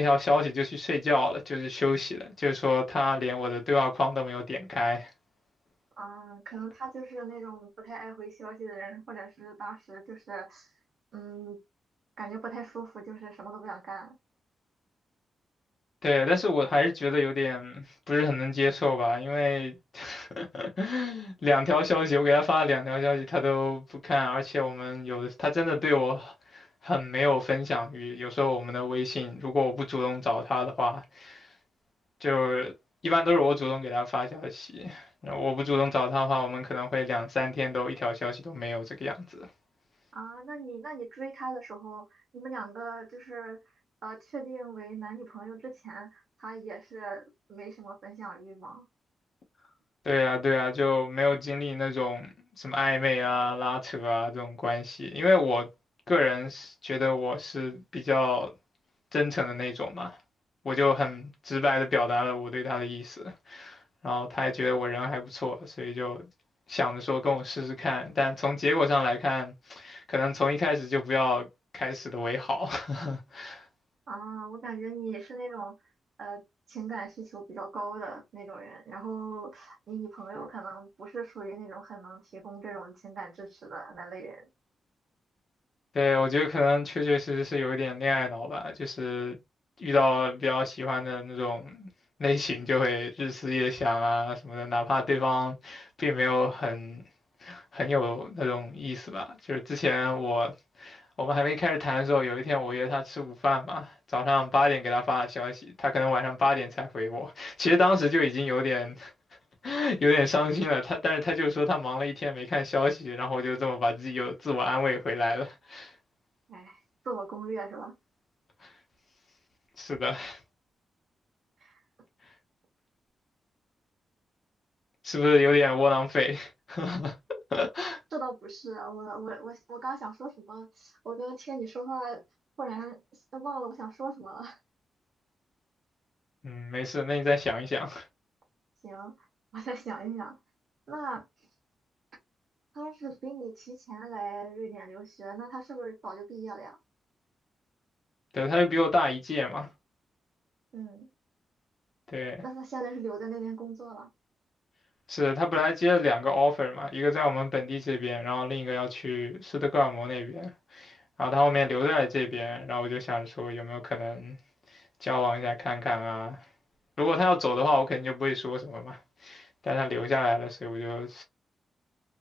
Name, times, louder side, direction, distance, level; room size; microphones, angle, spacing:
voice 1, 0.0-5.1 16.0-31.5 32.2-32.7 33.0-39.4 50.0-52.3 52.6-55.7 56.1-58.5 59.1-60.2 60.6-66.3 66.7-71.5 71.7-73.6 85.9-89.4 89.8-91.9 92.2-97.0 97.4-100.5 100.8-109.1 109.6-115.9 118.6-118.7 119.8-120.4 125.0-127.1 127.5-128.0 136.4-138.0 148.3-149.7 152.1-152.4 155.1-164.4 165.0-166.4 167.0-171.2, left 3 dB, 40° left, 0.9 m, -28 dB
voice 2, 6.0-10.7 11.1-11.6 12.2-14.2 40.1-43.6 44.0-47.2 47.5-48.8 74.1-75.8 76.2-76.4 76.7-84.5 116.5-116.8 117.0-117.9 121.6-121.8 128.1-132.2 132.6-133.0 133.3-134.6 138.8-139.3 139.5-140.4 140.9-141.3 142.7-146.8 150.7-151.1 152.4-154.1, right 4 dB, 50° right, 1.2 m, -39 dB
2.9 x 2.8 x 2.4 m
wide cardioid pair, 170°, 0 cm